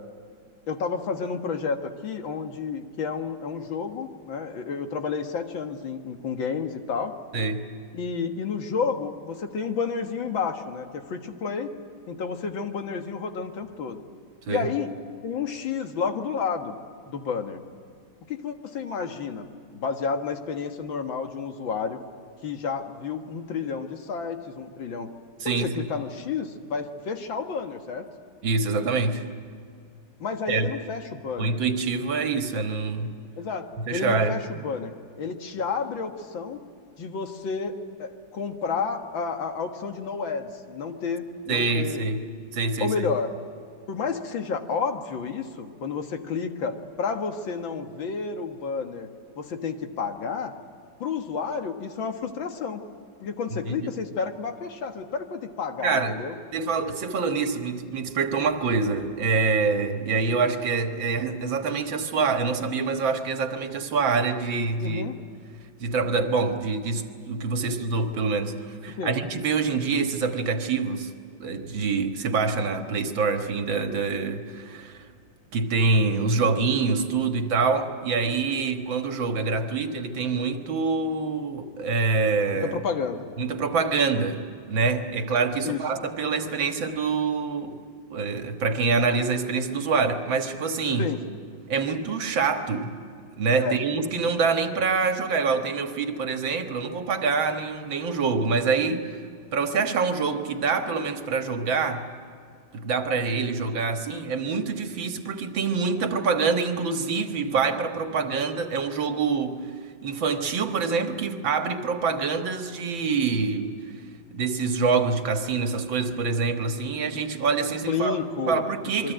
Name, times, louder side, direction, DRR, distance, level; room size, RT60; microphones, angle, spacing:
voice 1, 0.7-7.2 7.9-11.7 12.1-14.0 14.5-14.9 15.2-16.7 17.1-17.6 18.3-19.5 19.7-22.0 22.4-25.1 25.4-28.1 30.2-31.6 33.4-34.9 35.2-36.6 37.0-42.1 42.8-43.4 43.9-49.1 49.4-50.5 51.0-52.8 53.2-56.4 64.8-65.2 68.8-69.1 82.6-83.3 85.6-85.8 91.0-91.2 93.6-93.8 117.9-118.6 119.0-119.1, left 5 dB, 85° left, 6 dB, 2.3 m, -30 dB
voice 2, 7.3-7.7 14.5-14.7 25.4-25.8 28.4-29.2 30.5-30.7 31.4-33.1 33.8-34.4 41.5-42.2 42.5-42.9 53.5-53.9 55.8-56.2 56.5-65.1 65.8-71.1 71.4-75.1 75.5-82.8 83.4-87.8 88.1-91.1 91.7-92.9 93.4-99.2 99.5-102.1 102.7-109.6 110.0-113.8 114.3-118.2 118.5-119.1, right 4 dB, 85° right, 6 dB, 2.3 m, -25 dB
27.5 x 22.5 x 9.2 m, 2.2 s
omnidirectional pair, 2.0 m